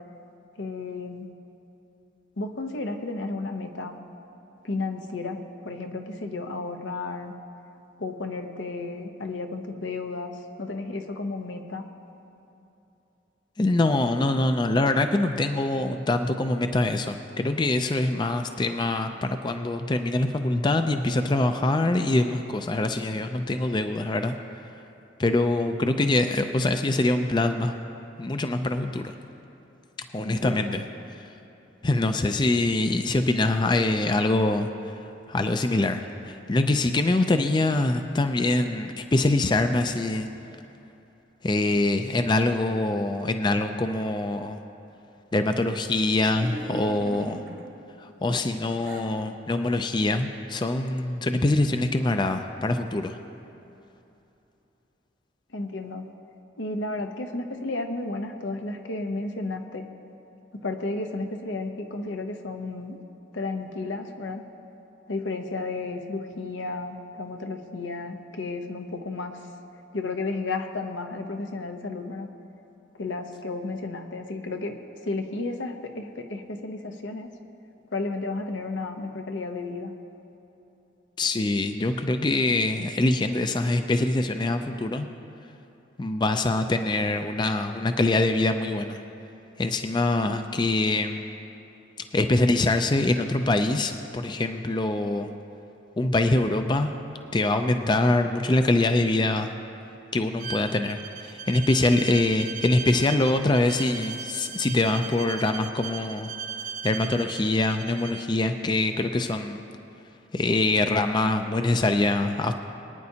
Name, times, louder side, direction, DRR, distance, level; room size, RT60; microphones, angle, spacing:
voice 1, 0.6-1.3 2.4-4.0 4.6-5.4 5.6-7.3 8.0-11.8 30.2-30.8 55.5-56.1 56.6-59.9 60.6-63.0 63.3-64.4 65.1-69.4 69.9-72.3 73.0-74.8 75.0-77.3 77.9-79.9, left 3 dB, 85° left, 5 dB, 0.9 m, -32 dB
voice 2, 13.6-24.4 25.2-27.7 28.2-29.1 30.1-30.8 31.8-34.7 35.3-40.3 41.4-44.6 45.3-47.4 48.0-53.1 81.2-85.1 86.0-89.0 89.6-91.2 92.1-95.3 96.0-96.9 97.3-99.5 100.1-106.3 106.8-109.6 110.3-112.5, left 2 dB, 25° left, 7 dB, 0.4 m, -24 dB
sound 1, 46.3-47.6 48.3-49.1, right 1 dB, 65° right, 1.3 m, -38 dB
Bowed string instrument, 100.4-108.3, right 7 dB, 50° right, 0.5 m, -37 dB
23.0 x 9.7 x 2.8 m, 2.9 s
head